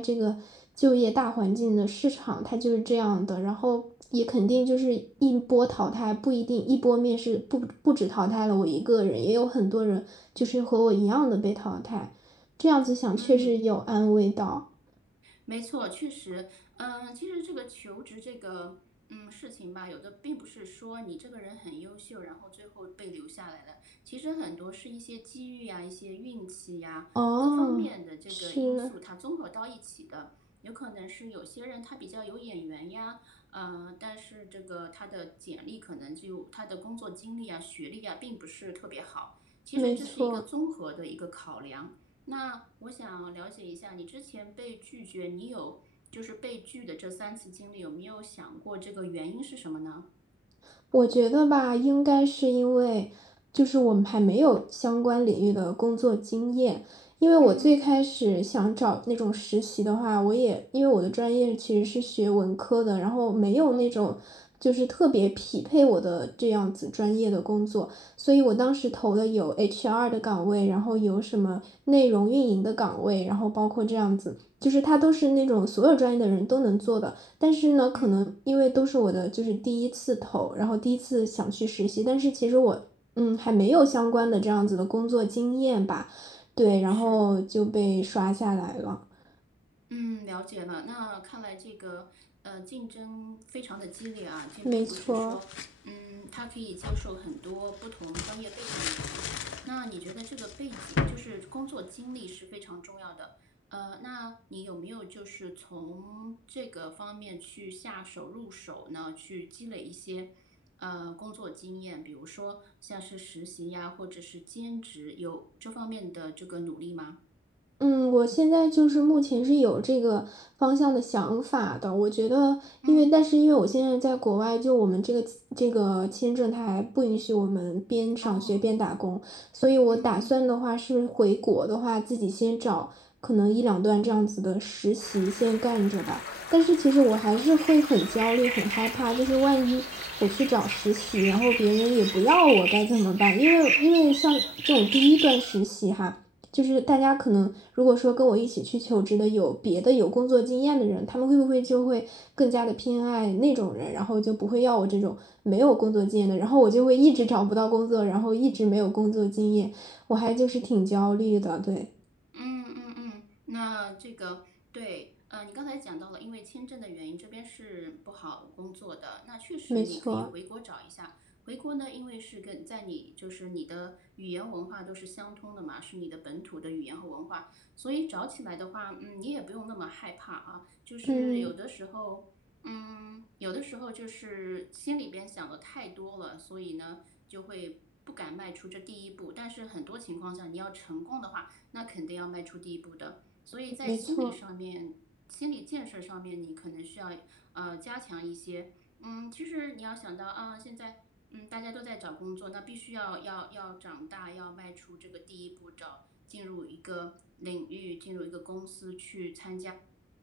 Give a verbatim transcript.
这个就业大环境的市场它就是这样的，然后也肯定就是一波淘汰，不一定一波面试不不止淘汰了我一个人，也有很多人就是和我一样的被淘汰，这样子想确实有安慰到。没错，确实，嗯，其实这个求职这个嗯事情吧，有的并不是说你这个人很优秀，然后最后被留下来了，其实很多是一些机遇呀、一些运气呀，各方哦，面的这个因是，素它综合到一起的。有可能是有些人他比较有眼缘呀，呃，但是这个他的简历可能就他的工作经历啊、学历啊，并不是特别好。其实没这是一个错。综合的一个考量。那我想了解一下，你之前被拒绝，你有就是被拒的这三次经历，有没有想过这个原因是什么呢？我觉得吧，应该是因为就是我们还没有相关领域的工作经验。因为我最嗯开始想找那种实习的话，我也因为我的专业其实是学文科的，然后没有那种就是特别匹配我的这样子专业的工作，所以我当时投的有 H R 的岗位，然后有什么内容运营的岗位，然后包括这样子，就是它都是那种所有专业的人都能做的。但是呢，可嗯能因为都是我的就是第一次投，然后第一次想去实习，但是其实我嗯还没有相关的这样子的工作经验吧，对，然是。后就被刷下来了。嗯，了解了。那看来这个呃竞争非常的激烈啊，这没并不是错。说，嗯，他可以接受很多不同专业背景的人。那你觉得这个背景就是工作经历是非常重要的？呃，那你有没有就是从这个方面去下手入手呢？去积累一些呃工作经验，比如说像是实习呀，或者是兼职，有这方面的这个努力吗？嗯，我现在就是目前是有这个方向的想法的。我觉得，因为嗯但是因为我现在在国外，就我们这个这个签证它还不允许我们边上学哦，边打工，所以我打嗯算的话是回国的话，自己先找可能一两段这样子的实习先干着吧。但是其实我还是会很焦虑、很害怕，就是万一我去找实习，然后别人也不要我该怎么办？因为因为像这种第一段实习哈。就是大家可能如果说跟我一起去求职的有别的有工作经验的人，他们会不会就会更加的偏爱那种人，然后就不会要我这种没有工作经验的，然后我就会一直找不到工作，然后一直没有工作经验，我还就是挺焦虑的，对。嗯嗯嗯，那这个对，呃，你刚才讲到了，因为签证的原因，这边是不好工作的。那确实没你可以错。回国找一下。回国呢，因为是跟在你就是你的语言文化都是相通的嘛，是你的本土的语言和文化，所以找起来的话，嗯，你也不用那么害怕啊。就是有嗯，的时候，嗯，有的时候就是心里边想的太多了，所以呢就会不敢迈出这第一步。但是很多情况下，你要成功的话，那肯定要迈出第一步的。所以在心理没错。上面、心理建设上面，你可能需要呃加强一些。嗯，其实你要想到啊，现在嗯大家都在找工作，那必须要要要长大，要迈出这个第一步，找进入一个领域，进入一个公司去参加。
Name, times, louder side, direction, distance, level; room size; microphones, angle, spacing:
voice 1, 0.0-3.9 4.1-12.1 12.6-14.6 27.2-27.9 28.3-28.9 39.8-40.4 50.6-82.8 83.2-89.0 94.6-95.4 117.8-146.2 146.5-161.9 169.7-170.3 181.0-181.5 193.9-194.3, right 2 dB, 15° right, 0.3 m, -24 dB
voice 2, 13.1-13.5 15.2-18.7 19.1-27.0 27.4-30.3 30.6-39.3 39.7-41.9 42.3-45.7 46.1-50.0 57.4-57.8 63.7-63.8 77.9-78.2 86.9-87.2 89.9-95.4 95.8-103.3 103.7-110.3 110.8-117.2 122.8-123.1 128.2-128.6 129.9-130.3 162.3-163.2 163.5-171.1 171.5-173.9 174.2-180.6 180.9-182.2 182.6-187.0 187.3-187.7 188.1-193.1 193.5-194.9 195.3-198.6 199.0-200.9 201.3-206.0 206.3-207.1 207.4-209.7, right 2 dB, 80° right, 1.1 m, -40 dB
sound 1, 93.8-95.8 96.3-102.3, left 4 dB, 80° left, 0.6 m, -37 dB
sound 2, 135.0-142.3, left 5 dB, 55° left, 0.9 m, -40 dB
sound 3, 137.4-145.6, right 5 dB, 40° right, 0.9 m, -30 dB
7.5 x 3.8 x 6.5 m
head